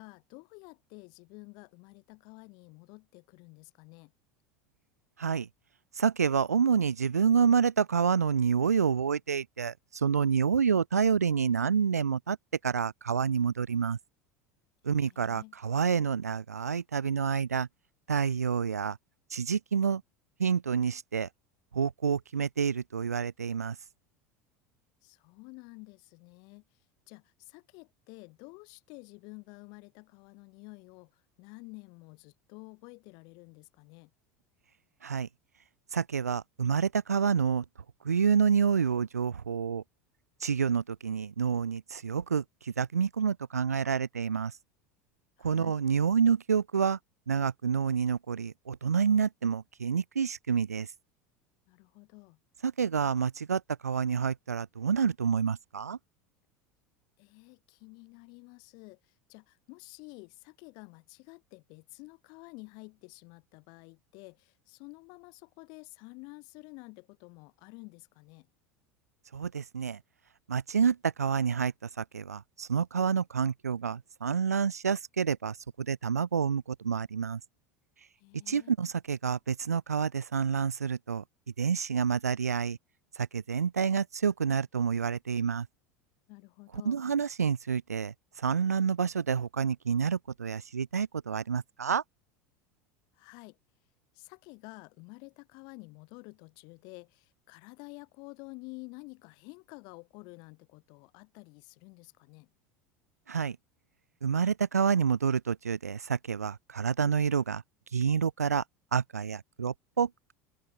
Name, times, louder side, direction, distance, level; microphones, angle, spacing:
voice 1, 0.0-4.1 14.9-15.5 25.0-26.6 27.1-34.1 45.4-45.8 51.7-52.4 57.2-68.5 78.2-78.7 86.3-87.0 93.1-93.6 94.1-102.5, left 30 dB, 60° left, 4.0 m, -50 dB
voice 2, 6.0-12.4 12.6-14.0 14.8-17.7 18.1-19.0 19.3-20.0 20.4-21.3 21.7-23.8 35.0-35.3 35.9-37.6 38.0-39.8 40.4-44.5 45.4-47.0 47.3-50.9 52.6-56.0 69.3-70.0 70.5-77.4 78.5-81.2 81.6-82.8 83.2-85.7 86.8-92.0 103.3-103.6 104.2-107.6 107.9-108.6 108.9-110.3, right 6 dB, 90° right, 0.4 m, -28 dB
hypercardioid pair, 75°, 8 cm